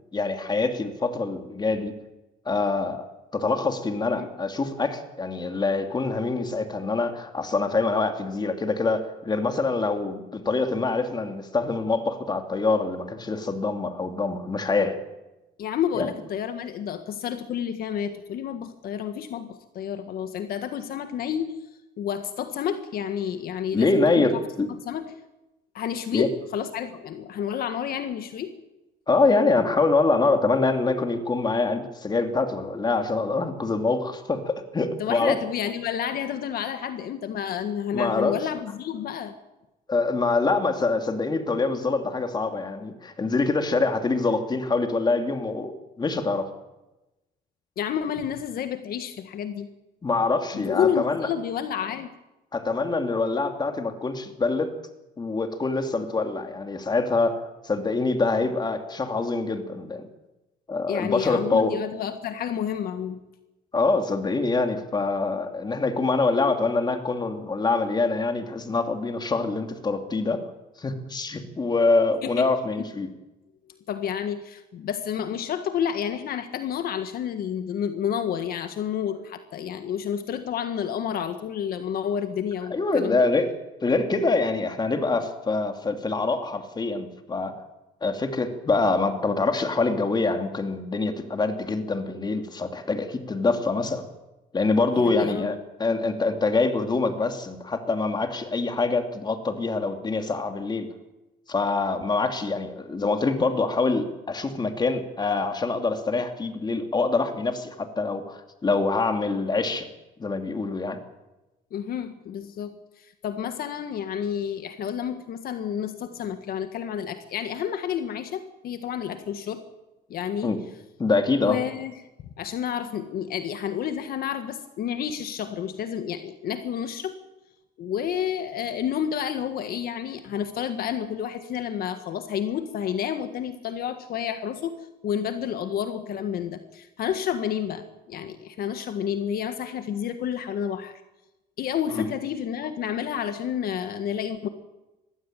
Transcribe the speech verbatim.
يعني حياتي الفتره الجايه دي آه تتلخص في ان انا اشوف اكل، يعني اللي هيكون هاممني ساعتها ان انا اصلا انا فاهم انا واقع في جزيره كده كده، غير مثلا لو بطريقه ما عرفنا نستخدم المطبخ بتاع الطياره اللي ما كانش لسه اتدمر او اتدمر، مش عارف يا عم بقول لك يعني. الطياره مال- ده كسرت كل اللي فيها ماتوا، تقولي مطبخ الطياره؟ مفيش مطبخ في الطياره خلاص، انت هتاكل سمك ني وهتصطاد سمك، يعني يعني ليه لازم تكون بتعرف نيت؟ تصطاد سمك. هنشويه ليه؟ خلاص، عارف يعني هنولع نار يعني ونشويه. اه يعني هنحاول نولع نار، اتمنى يعني ان أنا يكون يكون معايا علبه السجاير بتاعتي ونولعها عشان اقدر انقذ الموقف. طب ما احنا طب اعرفش، يعني الولاعه دي هتفضل معانا لحد امتى؟ ما هن... ما هنولع اعرفش. بالزيوت بقى. آه، ما لا ما ص- صدقيني التوليع بالزلط ده حاجه صعبه يعني، انزلي كده الشارع هاتلك زلطتين حاولي تولعي بيهم ومش هتعرفي. يا عم مال الناس ازاي بتعيش في الحاجات دي؟ ما اعرفش، بيقولوا ان اتمنى الزلط بيولع عادي. اتمنى ان الولاعه بتاعتي ما تكونش اتبلت وتكون لسه بتولع، يعني ساعتها صدقيني ده هيبقى اكتشاف عظيم جدا، لان آه، يعني البشر عموما دي اتطور. هتبقى اكتر حاجه مهمه عموما. اه صدقيني يعني، فان احنا يكون معانا ولاعه، اتمنى انها تكون ولاعه مليانه يعني بحيث انها تقضينا الشهر اللي انت افترضتيه ده. و... ونعرف نعيش فيه. طب يعني بس م- مش شرط كل، يعني احنا هنحتاج نار علشان ال- ن- ننور، يعني عشان نور حتى، يعني مش هنفترض طبعا ان القمر على طول منور الدنيا ايوه والكلام ده ده. غير غير كده يعني احنا هنبقى في في, في العراء حرفيا. ففكره بقى ما انت ما تعرفش الاحوال الجويه، يعني ممكن الدنيا تبقى برد جدا بالليل فتحتاج اكيد تتدفى مثلا، لان برضو يعني يعني اه. انت انت جايب هدومك بس، انت حتى ما معكش اي حاجه تتغطى بيها لو الدنيا ساقعه بالليل. فما معكش يعني زي ما قلت لك برضو احاول اشوف مكان آه، عشان اقدر استريح فيه بالليل او اقدر احمي نفسي حتى لو لو هعمل عشه زي ما بيقولوا يعني. مهم. بالظبط. طب مثلا يعني احنا قلنا ممكن مثلا نصطاد سمك لو هنتكلم عن الاكل، يعني اهم حاجه للمعيشه هي طبعا الاكل والشرب يعني. مم. ده اكيد اه. وعشان نعرف ن- يعني هنقول ان احنا نعرف بس نعيش الشهر، مش لازم يعني ناكل ونشرب. والنوم ده بقى اللي هو ايه، يعني هنفترض بقى ان كل واحد فينا لما خلاص هيموت فهينام والتاني يفضل يقعد شويه يحرسه، ونبدل الادوار والكلام من ده. هنشرب منين بقى؟ يعني احنا هنشرب منين وهي مثلا احنا في جزيره كل اللي حوالينا بحر؟ ايه اول فكره مم. تيجي في دماغك نعملها علشان نلاقي ميه؟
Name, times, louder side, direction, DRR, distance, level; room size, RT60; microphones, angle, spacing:
voice 1, 0.1-1.9 2.4-3.1 3.3-15.0 15.9-16.1 23.7-24.7 26.1-26.3 29.1-35.4 37.9-38.4 39.9-45.7 46.0-46.5 50.0-51.3 52.5-54.7 55.2-60.1 60.7-61.7 63.7-70.4 70.8-73.1 82.6-83.5 83.8-87.6 88.0-94.1 94.5-100.9 101.5-109.9 110.2-111.0 120.4-120.6 121.0-121.6 141.9-142.1, left 3 dB, 25° left, 6 dB, 2.8 m, -25 dB
voice 2, 15.6-21.6 22.0-24.3 24.9-25.2 25.7-28.5 35.0-39.3 47.8-49.7 50.5-52.1 60.9-63.2 72.2-72.5 73.9-83.2 94.9-95.5 111.7-119.6 120.1-120.5 121.4-121.9 122.4-127.2 127.8-141.0 141.6-144.5, left 9 dB, 60° left, 8 dB, 1.6 m, -30 dB
21.5 x 15.5 x 9.1 m, 1.0 s
cardioid pair, 110°, 17 cm